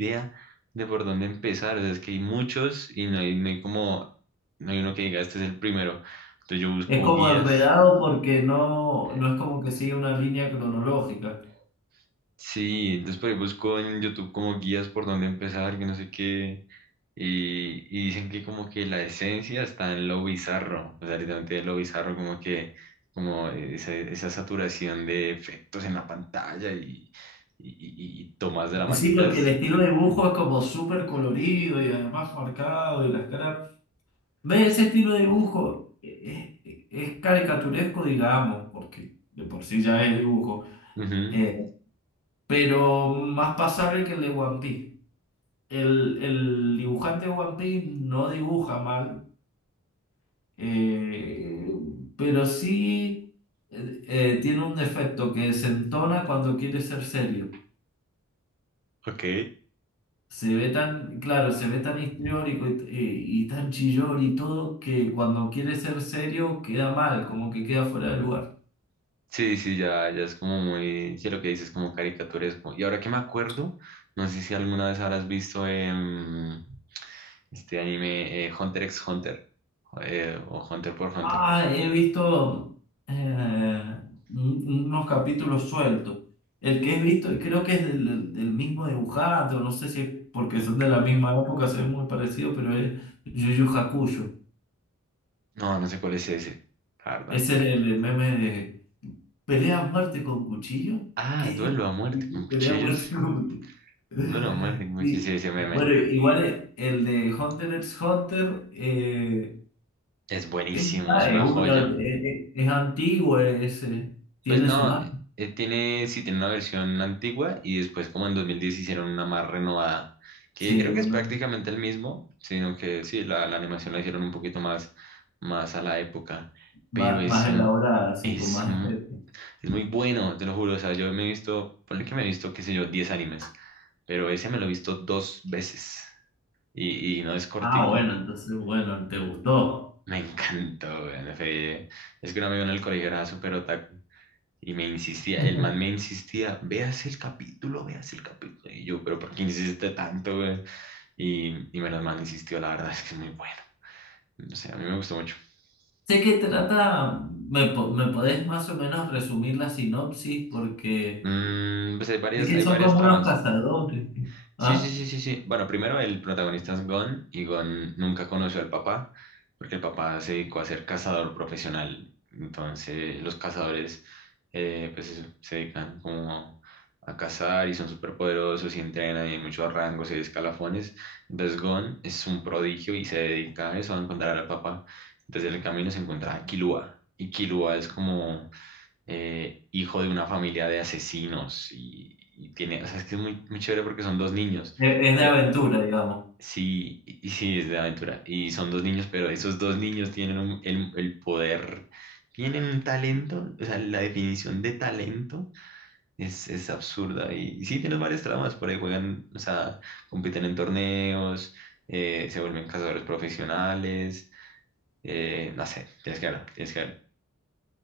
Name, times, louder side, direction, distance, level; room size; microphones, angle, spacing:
voice 1, 0.0-4.0 4.6-7.4 12.4-16.8 17.2-22.9 23.2-27.4 27.6-29.3 41.0-41.4 59.0-59.5 69.3-76.6 76.9-79.4 79.9-81.4 95.6-96.6 97.0-97.4 101.2-103.1 104.2-105.8 110.3-111.9 114.5-115.1 115.4-126.7 127.0-127.7 128.2-128.9 129.3-136.1 136.7-138.0 140.1-143.8 144.2-144.3 144.6-148.3 148.6-155.4 161.2-163.2 164.3-172.0 172.3-174.3 174.5-176.8 177.1-186.9 187.2-192.0 192.4-194.7 195.2-195.3 196.4-196.9 197.2-205.9 206.2-214.5 215.0-216.9, right 4 dB, 45° right, 0.3 m, -30 dB
voice 2, 6.9-11.5 28.9-33.7 34.4-39.1 39.3-40.8 41.3-41.7 42.5-44.9 45.7-49.2 50.6-53.3 53.7-57.6 60.3-68.5 81.2-82.7 83.1-86.2 86.6-94.3 97.3-98.8 99.0-99.2 99.5-101.1 101.4-101.7 102.1-103.7 104.1-105.3 105.6-109.6 110.7-114.1 114.5-115.0 120.7-121.3 126.9-129.1 137.6-139.9 145.4-145.7 156.1-161.3 162.4-164.3 164.6-164.9 194.8-196.2, left 1 dB, 90° left, 0.7 m, -25 dB
2.8 x 2.1 x 2.4 m
head